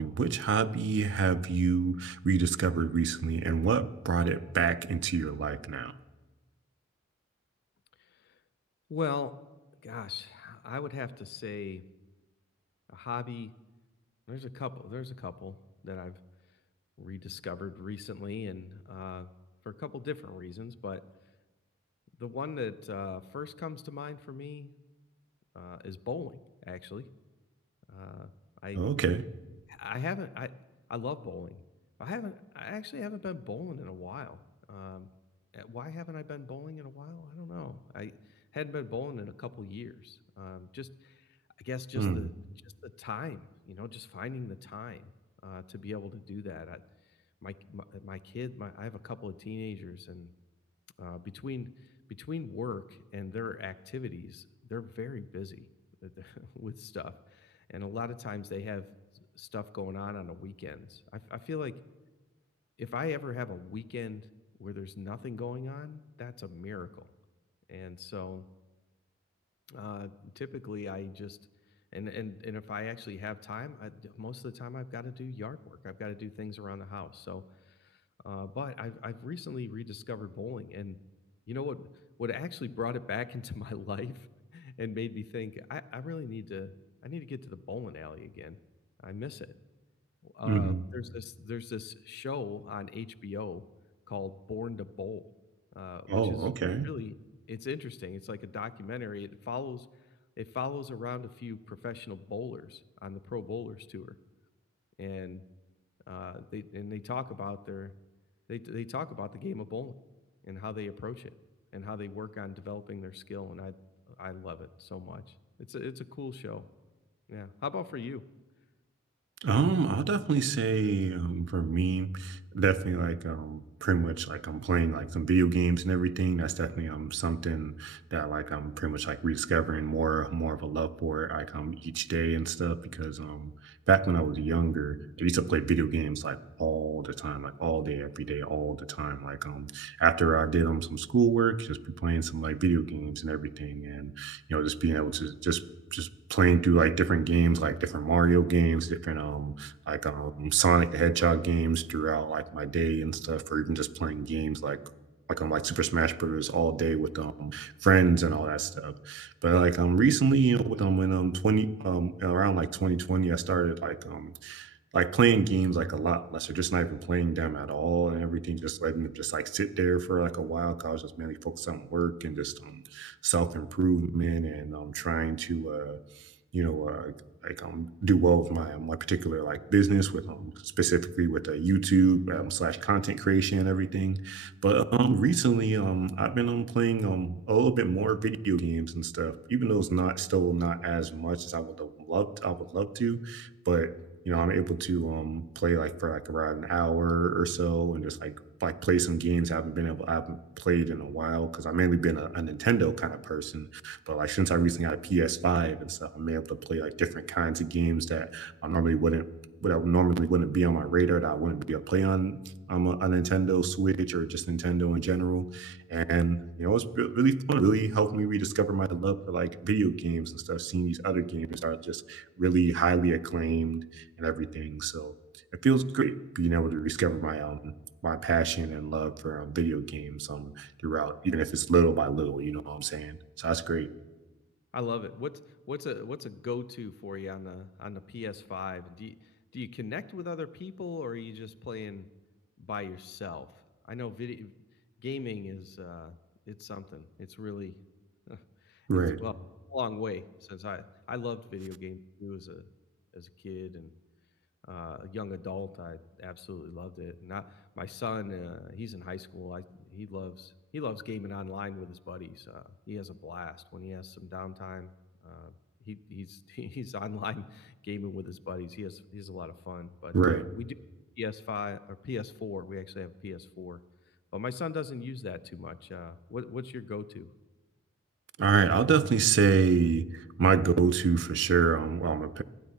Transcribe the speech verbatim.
Which hobby have you rediscovered recently, and what brought it back into your life now? Well, gosh, I would have to say a hobby. There's a couple. There's a couple that I've rediscovered recently, and uh, for a couple different reasons. But the one that uh, first comes to mind for me uh, is bowling. Actually, uh, I Okay. I haven't. I I love bowling. I haven't. I actually haven't been bowling in a while. Um, uh, why haven't I been bowling in a while? I don't know. I hadn't been bowling in a couple years. Um, just, I guess, just the Mm. just the time. You know, just finding the time uh, to be able to do that. I, my, my my kid. My I have a couple of teenagers, and uh, between between work and their activities, they're very busy with stuff, and a lot of times they have stuff going on on the weekends. I, I feel like if I ever have a weekend where there's nothing going on, that's a miracle. And so uh, typically I just and and and if I actually have time, I, most of the time I've got to do yard work. I've got to do things around the house. So uh, but I've I've recently rediscovered bowling, and you know what what actually brought it back into my life and made me think I, I really need to I need to get to the bowling alley again. I miss it. Uh, Mhm. there's this there's this show on H B O called Born to Bowl, uh, which Oh, is okay. really it's interesting. It's like a documentary. It follows it follows around a few professional bowlers on the Pro Bowlers Tour, and uh, they and they talk about their they they talk about the game of bowling and how they approach it and how they work on developing their skill. And I I love it so much. It's a, it's a cool show. Yeah. How about for you? Um, I'll definitely say, um, for me, definitely like um pretty much like I'm playing like some video games and everything. That's definitely um something that like I'm pretty much like rediscovering more more of a love for it like um each day and stuff because um back when I was younger, I used to play video games like all the time, like all day, every day, all the time. Like um after I did um some schoolwork, just be playing some like video games and everything, and you know just being able to just just playing through like different games, like different Mario games, different um like um Sonic the Hedgehog games throughout like my day and stuff, or even just playing games like like um like Super Smash Bros. All day with um friends and all that stuff. But like um recently, you know, with um when um twenty um around like twenty twenty, I started like um like playing games like a lot less, or just not even playing them at all, and everything. Just letting them just like sit there for like a while. 'Cause I was just mainly focused on work and just um self improvement and um trying to uh you know uh like um do well with my my particular like business with um specifically with the YouTube um, slash content creation and everything. But um recently um I've been um playing um a little bit more video games and stuff, even though it's not still not as much as I would have loved I would love to, but you know, I'm able to um play like for like around an hour or so and just like like play some games I haven't been able I haven't played in a while because I've mainly been a, a Nintendo kind of person. But like since I recently got a P S five and stuff, I'm able to play like different kinds of games that I normally wouldn't would I normally wouldn't be on my radar, that I wouldn't be able to play on um, a, a Nintendo Switch or just Nintendo in general. And you know, it's re- really fun. Really helped me rediscover my love for like video games and stuff. Seeing these other games are just really highly acclaimed and everything. So it feels great being able to discover my um my passion and love for um, video games um throughout, even if it's little by little. You know what I'm saying? So that's great. I love it. What's what's a what's a go-to for you on the on the P S five? Do you, do you connect with other people, or are you just playing by yourself? I know video gaming is uh it's something. It's really it's Right. well a long way since I I loved video games too as a as a kid, and uh, a young adult. I absolutely loved it. Not my son. Uh, he's in high school. I he loves he loves gaming online with his buddies. Uh, he has a blast when he has some downtime. Uh, he he's he's online gaming with his buddies. He has he has a lot of fun. But uh, Right. we do P S five or P S four. We actually have P S four, but my son doesn't use that too much. Uh, what what's your go to? All right, I'll definitely say my go-to for sure. Um, well, I'm a parent.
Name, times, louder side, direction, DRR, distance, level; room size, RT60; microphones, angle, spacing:
voice 1, 0.0-5.9 28.7-29.3 42.0-42.3 90.4-90.8 96.1-96.9 119.4-133.5 133.9-145.6 145.9-154.8 155.3-176.0 176.5-177.1 177.4-193.9 194.3-198.3 198.6-209.3 209.6-212.4 212.7-225.1 225.6-227.7 228.0-233.9 248.9-249.2 270.1-270.5 278.4-282.4, right 5 dB, 65° right, 15 dB, 0.4 m, -27 dB
voice 2, 8.9-9.3 9.8-11.8 12.9-13.5 14.3-15.6 15.8-16.2 17.0-19.3 19.7-21.0 22.2-24.7 25.5-27.1 27.9-28.3 28.6-28.8 29.7-30.5 30.9-31.6 32.0-34.4 34.7-35.1 35.5-38.1 38.5-41.1 41.6-42.3 42.8-45.1 45.4-46.8 47.4-50.3 51.0-51.7 52.2-52.8 53.1-54.4 54.7-55.7 56.0-58.8 59.4-61.7 62.8-64.3 64.6-67.1 67.7-68.4 69.7-71.4 71.9-77.4 78.2-81.0 81.5-81.9 82.2-84.3 84.5-86.7 87.0-88.6 89.0-89.5 90.2-93.6 94.1-95.2 95.8-96.5 96.8-97.1 97.5-99.9 100.4-104.2 105.0-105.4 106.1-107.9 108.5-109.9 110.5-111.3 111.7-113.8 114.1-115.2 115.6-116.6 117.3-118.2 234.7-235.3 235.7-239.1 239.5-242.1 242.6-243.5 243.9-244.5 245.0-246.2 246.5-247.7 248.3-248.4 248.7-248.8 249.1-249.3 249.7-250.2 250.5-252.6 253.1-253.9 254.7-264.9 265.2-265.5 265.9-270.7 271.2-273.8 274.3-277.3, left 5 dB, 55° left, 16 dB, 0.3 m, -39 dB
14.0 x 9.8 x 4.0 m, 1.1 s
head